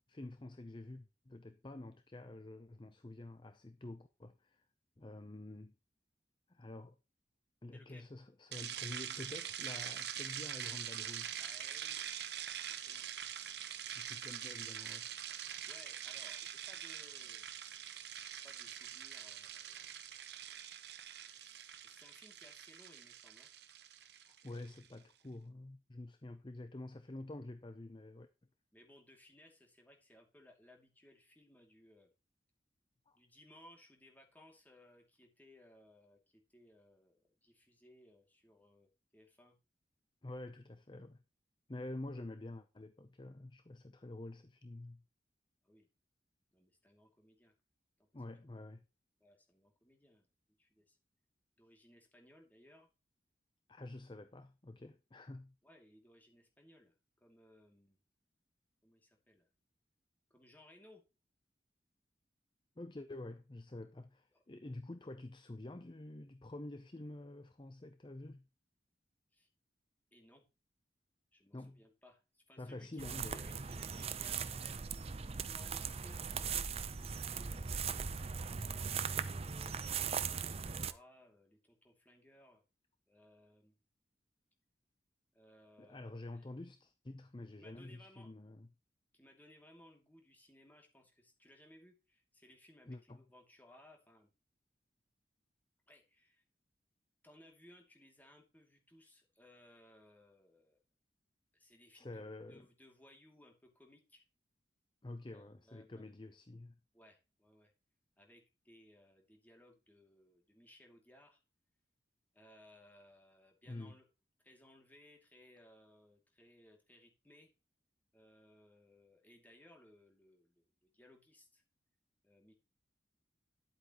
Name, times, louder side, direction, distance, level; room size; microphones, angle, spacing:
voice 1, 0.1-4.6 5.0-5.7 6.5-7.0 7.6-11.3 13.9-15.1 24.3-28.3 33.1-33.2 40.2-41.2 41.7-45.0 48.1-48.8 53.7-55.5 62.8-68.4 71.5-71.8 72.6-73.5 85.8-88.7 92.9-93.2 101.9-102.7 105.0-106.8 113.7-114.0, left 2 dB, 25° left, 0.6 m, -48 dB
voice 2, 7.7-8.1 11.4-12.0 12.7-13.1 15.4-17.5 18.4-19.9 21.3-23.5 28.7-32.1 33.2-39.6 45.6-45.9 46.5-47.5 48.0-48.1 49.2-50.3 50.6-51.0 51.6-52.9 55.6-56.9 57.2-58.0 58.8-59.5 60.3-61.0 64.3-64.4 69.3-69.5 70.1-70.5 71.3-77.8 78.6-82.6 83.1-83.8 85.3-86.5 87.6-88.3 89.1-94.3 95.9-96.4 97.2-100.8 101.5-104.3 105.3-106.1 106.9-107.7 108.2-111.4 112.3-114.1 114.4-117.5 118.1-121.6 122.2-122.5, left 1 dB, 10° left, 2.5 m, -63 dB
sound 1, 8.5-24.8, right 9 dB, 70° right, 1.1 m, -44 dB
sound 2, 73.0-80.9, right 6 dB, 35° right, 0.6 m, -39 dB
11.5 x 8.3 x 3.0 m
head